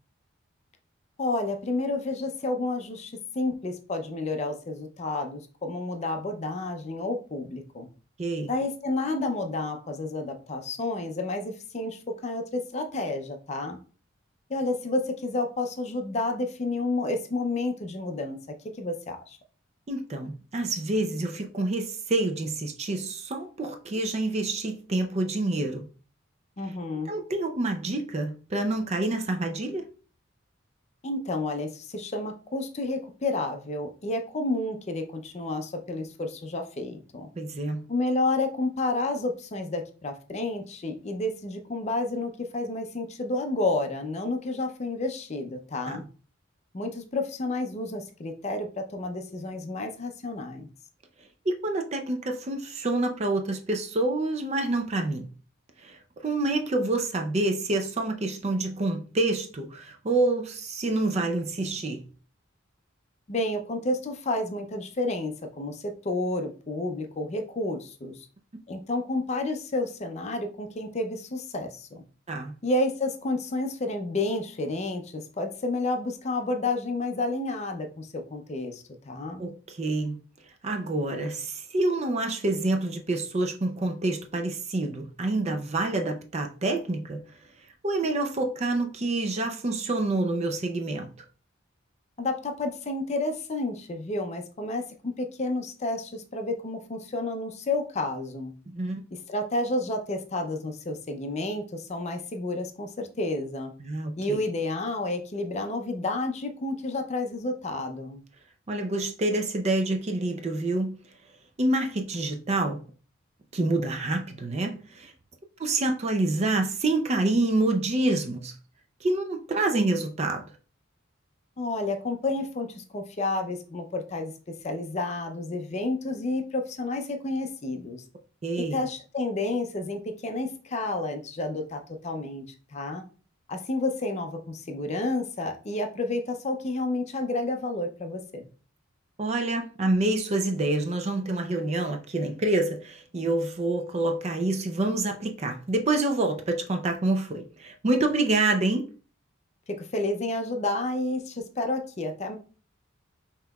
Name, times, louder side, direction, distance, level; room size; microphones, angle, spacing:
voice 1, 1.2-7.9 8.5-13.8 14.5-18.4 18.8-19.4 26.6-27.1 31.0-37.3 37.9-46.0 46.7-50.7 63.3-68.3 68.7-72.0 72.6-79.4 92.2-98.5 99.3-103.7 104.2-108.2 121.6-124.3 124.6-128.0 128.6-132.4 132.7-133.0 133.5-138.5 149.7-152.4, left 2 dB, 35° left, 0.5 m, -30 dB
voice 2, 8.2-8.5 19.9-25.8 27.1-29.9 37.4-37.8 45.9-46.1 51.5-55.3 55.8-62.0 72.3-72.5 79.4-80.2 80.6-87.2 87.8-91.1 98.7-99.0 103.8-104.4 108.7-111.0 111.6-112.8 113.5-115.1 115.6-118.5 119.0-120.4 128.4-128.8 139.2-148.9, right 2 dB, 30° right, 0.4 m, -27 dB
5.4 x 2.9 x 2.3 m
head